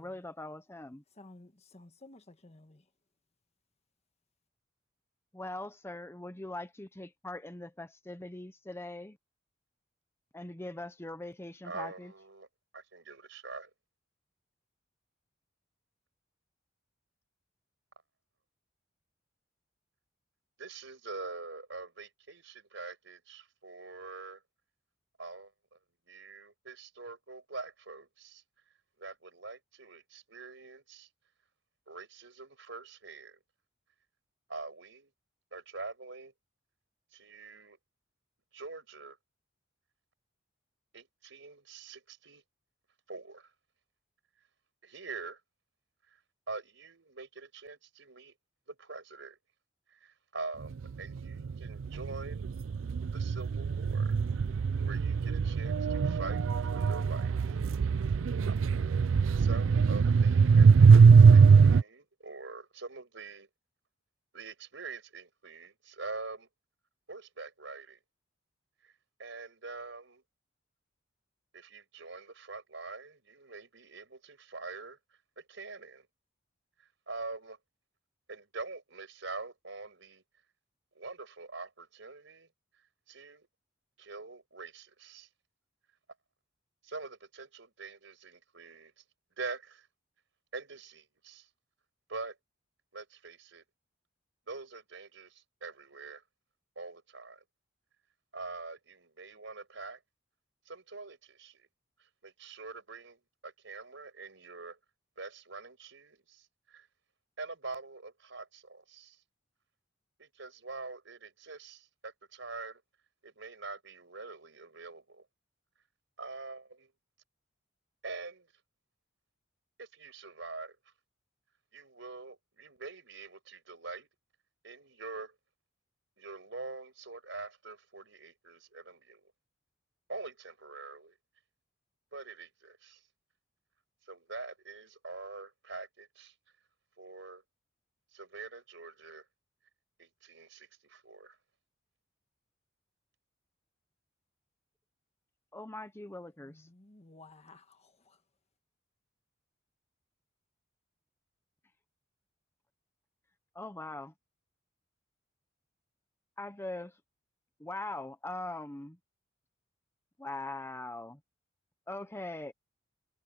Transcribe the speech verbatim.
I really thought that was him. Sounds sounds so much like Shinobi. Well, sir, would you like to take part in the festivities today and to give us your vacation um, package? I can give it a shot. This is a, a vacation package for all of you historical black folks that would like to experience racism firsthand. Uh, we are traveling to Georgia, eighteen sixty-four. Here, uh, you may get a chance to meet the president. Um, and you can join the Civil War, where you get a chance to fight for your life. Some of the or some of the the experience includes um, horseback riding, and um, if you join the front line, you may be able to fire a cannon. Um, And don't miss out on the wonderful opportunity to kill racists. Some of the potential dangers include death and disease. But let's face it, those are dangers everywhere, all the time. Uh, you may want to pack some toilet tissue. Make sure to bring a camera and your best running shoes. And a bottle of hot sauce. Because while it exists at the time, it may not be readily available. Um, and if you survive, you will, you may be able to delight in your your long sought after forty acres and a mule. Only temporarily, but it exists. So that is our package for Savannah, Georgia, eighteen sixty-four. Oh my gee willikers. Wow. Oh wow. I just wow. Um wow. Okay.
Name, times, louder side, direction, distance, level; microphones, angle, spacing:
voice 1, 0.0-1.0 5.3-9.2 10.3-12.1 145.5-146.7 153.5-154.1 156.4-156.9 157.6-159.0 160.2-161.2 161.9-162.5, left 2 dB, 15° left, 0.9 m, -41 dB
voice 2, 1.1-2.8 146.4-148.2, left 2 dB, 35° left, 1.5 m, -55 dB
voice 3, 11.6-12.5 12.7-13.7 20.6-24.4 25.2-25.8 26.1-28.4 29.0-31.1 31.9-33.4 34.5-35.1 35.5-36.3 37.1-37.8 38.5-39.2 40.9-42.4 43.1-43.5 44.8-45.4 46.1-46.2 46.5-48.3 48.7-49.4 49.9-52.4 53.1-54.2 54.8-57.6 58.5-58.6 59.3-63.5 64.3-66.5 67.1-68.0 68.8-68.9 69.2-70.2 71.5-75.0 75.4-76.1 76.8-77.6 78.3-80.2 80.9-82.5 83.1-83.5 84.0-85.3 86.8-89.0 89.4-89.9 90.5-91.5 92.1-92.4 92.9-93.6 94.5-96.2 96.8-97.4 98.3-100.0 100.7-101.7 102.0-104.8 105.2-106.9 107.4-109.2 110.2-112.8 113.2-115.3 116.2-116.9 118.0-118.5 119.8-120.8 121.7-124.1 124.6-125.4 126.2-129.2 130.1-131.2 132.1-133.0 134.1-136.3 137.0-137.4 138.1-139.2 140.0-141.4, right 3 dB, 70° right, 5.9 m, -45 dB
sound 1, 50.6-50.7 51.1-61.8, right 5 dB, 85° right, 0.4 m, -22 dB
head